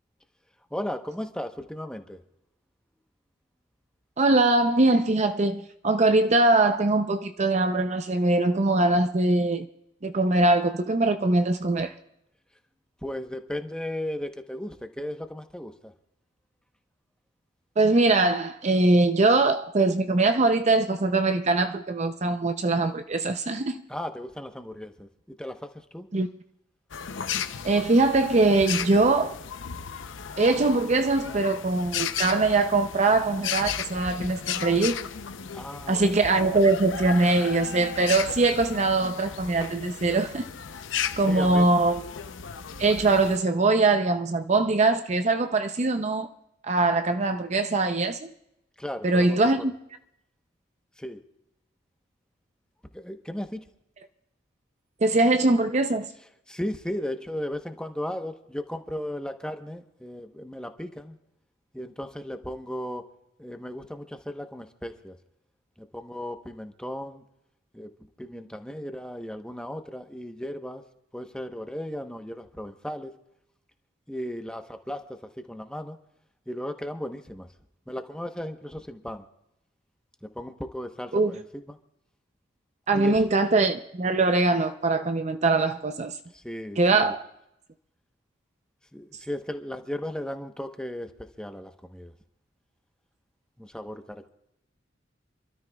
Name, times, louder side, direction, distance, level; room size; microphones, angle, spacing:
voice 1, 0.7-2.2 13.0-15.9 23.9-26.1 35.5-36.1 41.3-41.7 48.8-49.5 51.0-51.2 52.9-53.6 56.5-61.2 61.7-63.1 63.4-65.2 65.8-67.2 67.7-67.9 68.2-70.8 71.1-73.1 74.1-76.0 76.5-77.5 77.9-79.2 80.2-81.4 81.7-81.8 82.9-83.2 86.3-87.1 88.9-92.1 93.6-94.3, left 1 dB, 5° left, 1.0 m, -36 dB
voice 2, 4.2-9.7 10.0-11.9 17.8-23.8 26.1-26.3 27.6-29.3 30.4-35.0 35.9-40.4 41.2-42.0 42.8-46.3 46.6-48.3 49.0-49.7 55.0-56.1 81.1-81.3 82.9-86.2 86.8-87.2, right 2 dB, 35° right, 0.6 m, -22 dB
sound 1, 26.9-43.4, left 7 dB, 85° left, 0.7 m, -35 dB
29.0 x 13.0 x 2.3 m
head